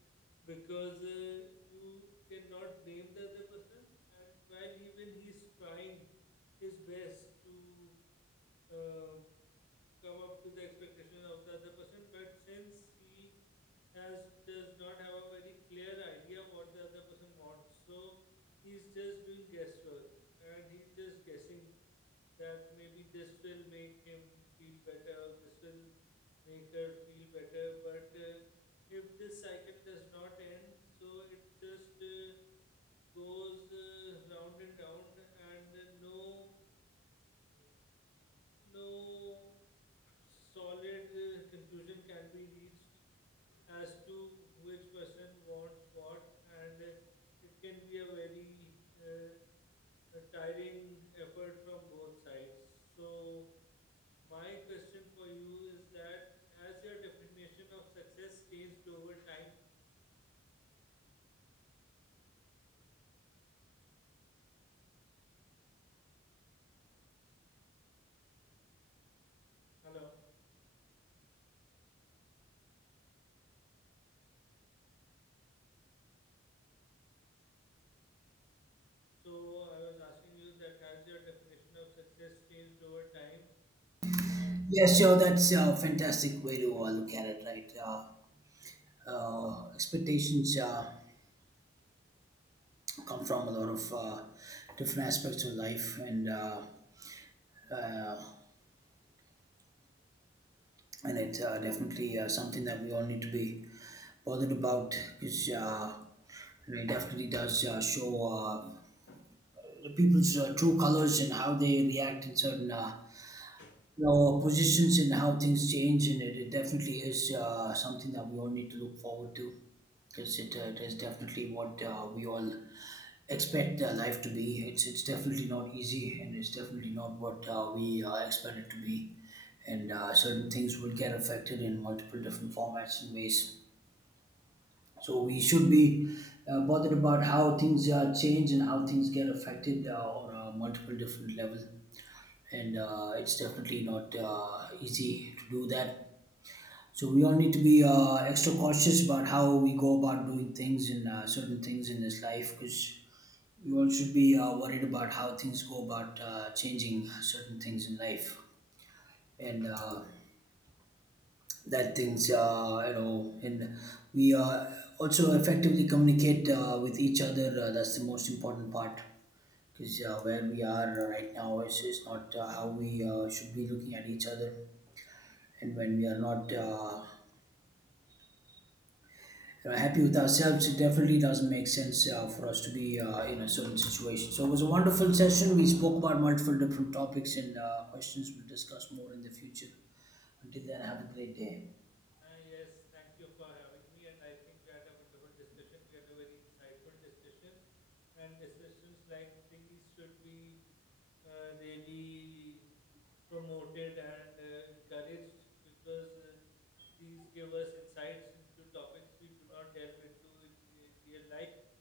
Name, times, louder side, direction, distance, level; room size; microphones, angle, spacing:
voice 1, 0.4-6.1 6.6-7.9 8.7-9.3 10.0-13.3 13.9-18.2 18.6-20.1 20.4-21.7 22.4-25.9 26.5-28.5 28.9-32.4 33.1-36.6 37.6-37.7 38.6-39.6 40.2-42.9 43.5-47.0 47.4-49.4 50.1-53.5 54.2-59.6 69.8-70.2 79.2-83.5 84.3-84.6 109.1-109.3 113.6-113.8 192.2-197.6 198.1-200.6 201.2-202.7 203.3-206.4 207.0-211.5, left 2 dB, 60° left, 0.7 m, -51 dB
voice 2, 84.0-88.1 88.6-88.7 89.1-90.9 92.9-96.7 97.0-97.3 97.6-98.3 101.0-106.0 106.3-108.8 109.6-113.6 114.0-119.5 120.1-133.5 135.0-146.0 146.4-153.0 153.6-158.4 158.9-159.0 159.4-160.1 161.6-169.1 169.8-174.6 175.0-177.2 179.1-189.7 190.4-191.6, right 1 dB, 15° right, 0.5 m, -31 dB
6.9 x 6.7 x 3.5 m
head